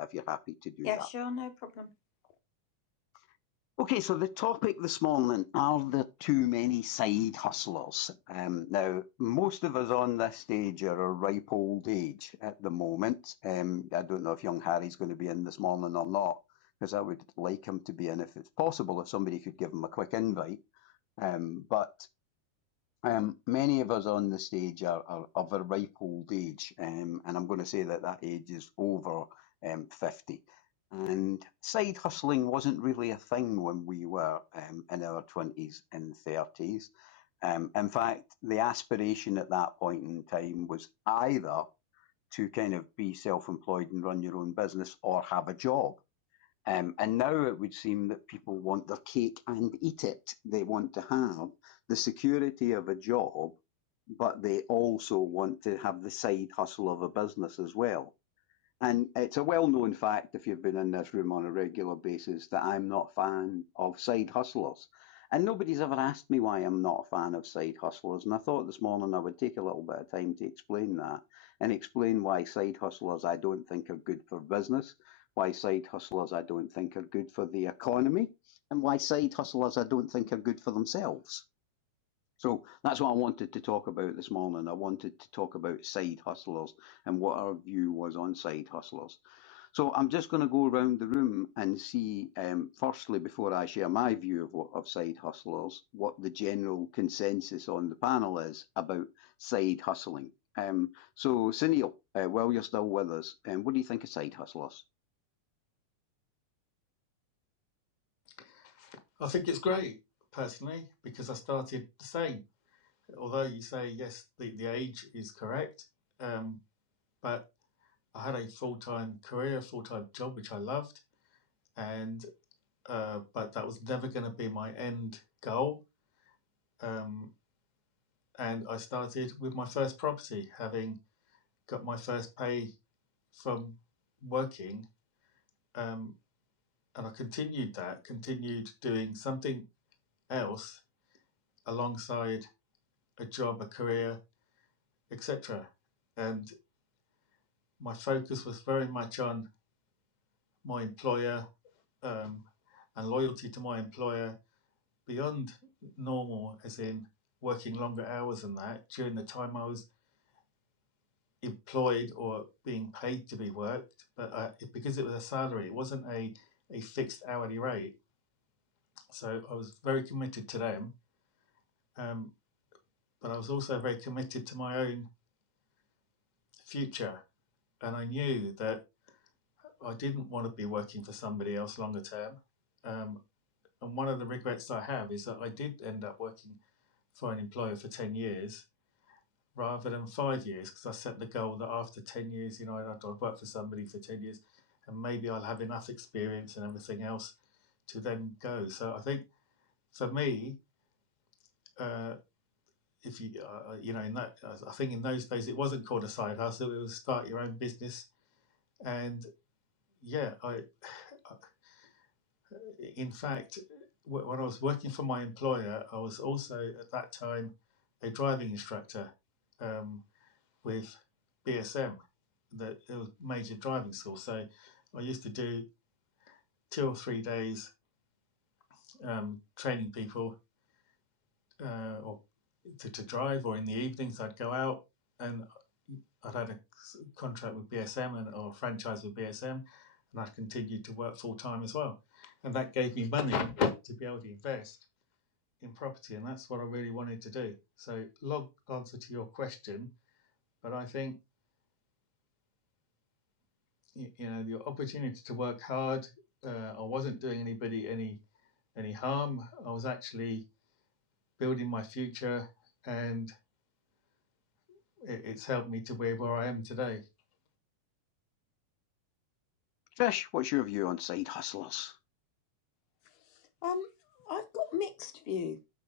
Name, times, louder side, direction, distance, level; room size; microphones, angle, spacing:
voice 1, 0.0-1.1 3.8-16.4 16.8-18.3 18.6-20.6 21.2-21.9 23.0-29.3 29.6-30.4 30.9-41.7 42.3-45.9 46.7-53.5 54.1-58.1 58.8-74.9 75.4-78.3 78.7-81.4 82.4-99.1 99.4-104.8 270.0-271.9, left 15 dB, 85° left, 2.1 m, -32 dB
voice 2, 0.8-1.9 273.6-273.9 274.2-275.6, left 8 dB, 60° left, 1.5 m, -35 dB
voice 3, 108.4-109.9 110.3-112.4 113.1-115.7 116.2-116.6 117.2-117.4 118.1-120.9 121.8-122.3 122.8-125.8 126.8-127.3 128.3-131.0 131.7-132.7 133.3-133.7 134.2-134.8 135.7-136.1 136.9-139.6 140.3-140.8 141.7-142.5 143.2-144.2 145.1-145.7 146.2-146.6 147.8-149.4 150.6-151.5 152.0-152.4 152.7-154.3 155.1-155.6 155.8-157.0 157.4-159.8 161.4-163.8 164.2-166.4 166.7-167.9 169.1-170.9 172.0-172.3 173.2-175.1 176.7-177.2 177.8-178.8 179.6-182.4 182.8-183.2 183.8-186.5 187.2-188.6 189.1-189.2 189.5-194.4 194.9-197.3 197.9-199.2 199.9-200.5 201.8-202.2 203.0-208.0 208.8-209.3 210.0-211.4 211.6-211.9 212.5-217.5 218.0-219.1 219.6-220.0 220.6-221.0 221.4-222.0 222.5-225.6 226.3-226.4 226.7-227.7 228.9-230.3 231.6-232.2 232.6-234.7 235.2-235.6 235.9-244.8 245.6-249.9 250.6-251.1 253.9-256.1 256.4-258.2 258.7-260.4 261.4-262.5 262.8-263.4 265.0-267.0, left 4 dB, 45° left, 1.0 m, -36 dB
8.6 x 4.5 x 5.2 m
omnidirectional pair, 3.7 m